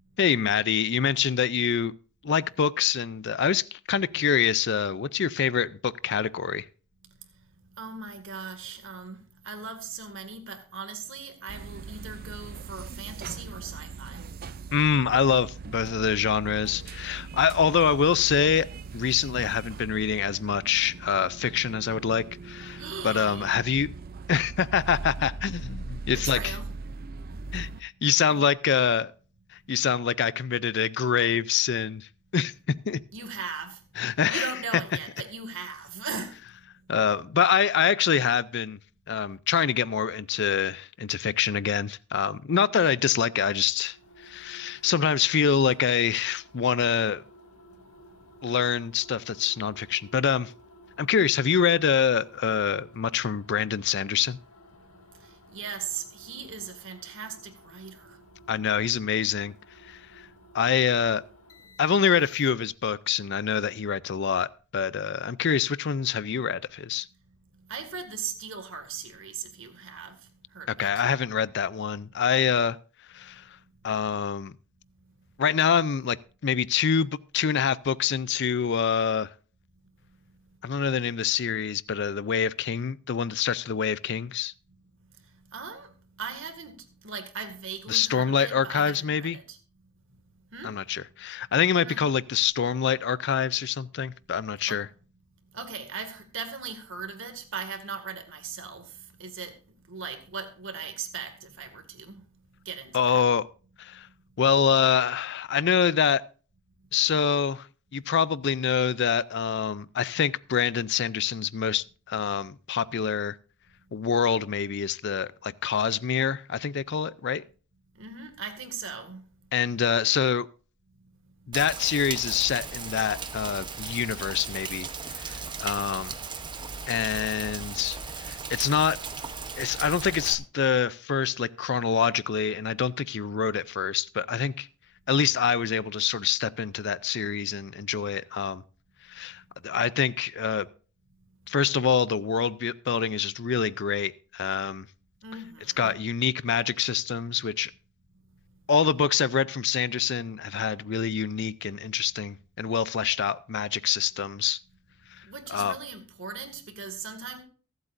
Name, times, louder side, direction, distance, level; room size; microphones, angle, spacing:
voice 1, 0.2-1.9 2.2-6.6 14.7-18.7 18.9-23.9 24.3-26.5 27.5-29.1 29.7-32.1 32.3-32.5 32.9-33.0 34.0-34.5 36.9-38.8 39.1-43.9 44.2-47.2 48.4-50.5 51.0-54.4 58.5-59.5 59.9-60.2 60.5-61.2 61.8-67.1 70.8-72.8 73.1-73.4 73.8-74.5 75.4-76.2 76.4-79.3 80.6-84.5 87.9-89.4 90.6-94.9 102.9-103.5 103.8-104.1 104.4-106.2 106.9-107.7 107.9-113.3 113.9-117.4 119.5-120.5 121.5-124.9 125.2-126.1 126.9-128.0 128.2-129.0 129.6-134.7 135.1-138.6 139.1-140.7 141.5-144.9 145.8-147.7 148.7-154.6 155.5-155.8, left 7 dB, 50° left, 0.4 m, -25 dB
voice 2, 7.8-14.3 22.8-23.6 26.1-26.7 28.3-28.4 33.1-33.8 34.3-36.4 55.5-58.2 67.7-70.2 70.5-71.0 85.5-85.9 86.2-89.6 90.5-90.7 91.8-92.0 94.7-94.8 95.5-98.9 99.2-99.5 99.9-102.2 102.7-103.2 118.0-119.3 145.2-146.0 155.2-157.4, right 5 dB, 60° right, 2.1 m, -38 dB
sound 1, 11.5-27.8, right 4 dB, 40° right, 0.5 m, -40 dB
sound 2, 43.9-62.9, equal, 80° left, 1.7 m, -54 dB
Rain, 121.5-130.3, right 5 dB, 20° right, 0.8 m, -37 dB
23.5 x 8.1 x 2.6 m
head